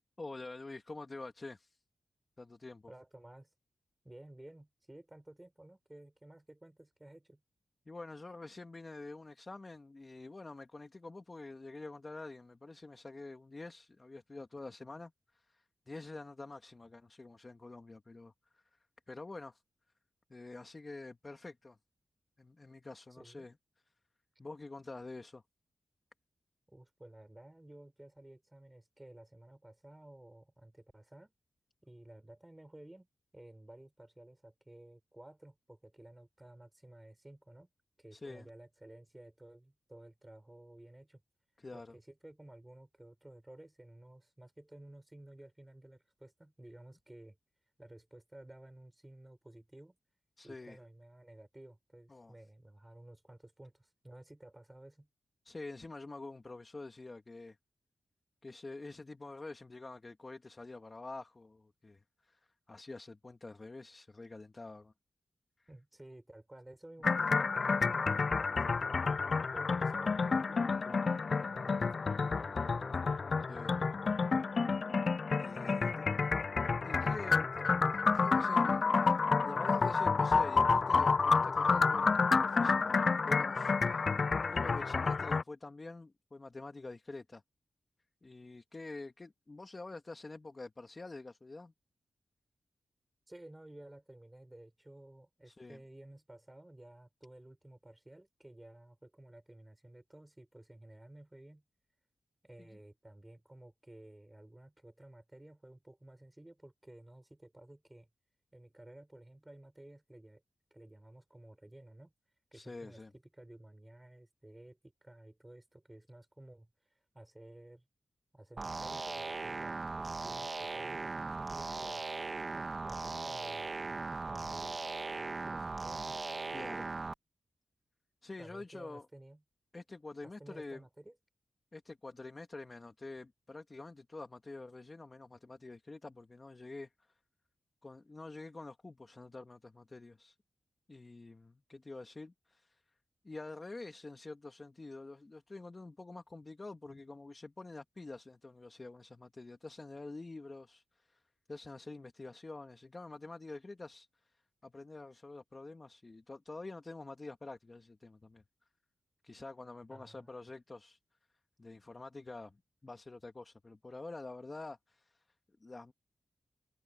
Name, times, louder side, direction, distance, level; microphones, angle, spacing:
voice 1, 0.2-1.8 2.4-2.9 7.9-18.6 19.1-19.6 20.3-21.8 22.4-23.5 24.4-25.4 38.1-38.5 41.6-41.9 50.4-50.8 52.1-52.3 55.4-57.6 58.4-64.9 65.6-65.7 73.5-73.8 75.4-76.0 76.8-77.5 77.8-87.4 88.2-91.7 95.5-95.8 102.6-102.8 112.5-113.1 126.5-126.9 128.2-129.1 129.7-130.8 131.7-137.1 137.8-140.4 140.9-142.8 143.2-151.2 151.5-154.1 154.6-158.4 159.2-161.0 161.6-165.2 165.6-165.9, left 3 dB, 35° left, 2.4 m, -47 dB
voice 2, 2.9-3.5 4.0-7.4 23.1-23.5 26.7-31.3 31.8-33.1 33.3-37.7 38.0-41.2 41.7-47.4 47.8-50.0 50.4-55.1 65.7-73.2 75.7-76.2 77.6-77.8 93.3-101.6 102.4-108.1 108.5-110.4 110.7-112.1 112.5-116.7 117.1-117.8 118.3-122.0 122.5-124.8 125.1-126.2 128.4-129.4 130.2-131.2 159.9-160.4, right 1 dB, 15° right, 6.0 m, -54 dB
sound 1, 67.0-85.4, left 4 dB, 60° left, 0.3 m, -30 dB
sound 2, 118.6-127.1, right 3 dB, 45° right, 1.5 m, -39 dB
cardioid pair, 60°, 0 cm